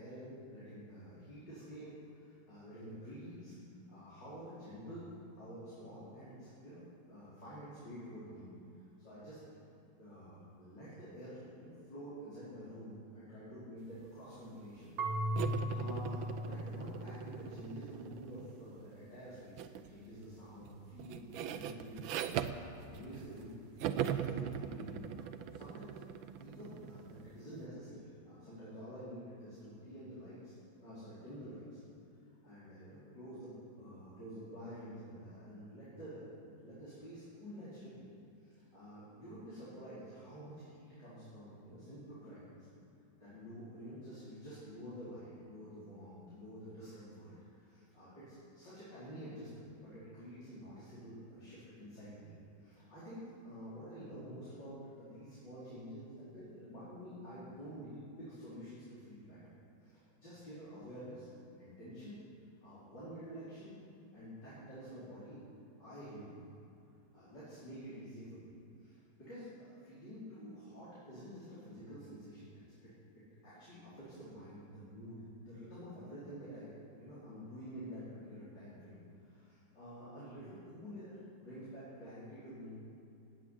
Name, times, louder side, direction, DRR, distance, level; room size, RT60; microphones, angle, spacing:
voice 1, 0.0-3.6 3.9-6.8 7.1-8.5 9.0-9.4 9.9-25.9 26.4-31.8 32.4-38.0 38.4-42.7 43.2-59.4 59.8-61.3 61.6-62.2 62.6-63.7 64.1-65.4 65.8-66.4 67.1-68.5 68.8-72.9 73.4-82.8, equal, 60° left, -11 dB, 5.3 m, -49 dB
Marimba xylophone / Wood, 15.0-17.8, equal, 55° right, 2.1 m, -38 dB
sound 1, 15.4-18.7 19.6-19.9 20.2-23.5 23.8-27.3, right 9 dB, 80° right, 1.5 m, -40 dB
17.0 x 8.6 x 9.8 m, 2.7 s
omnidirectional pair, 2.2 m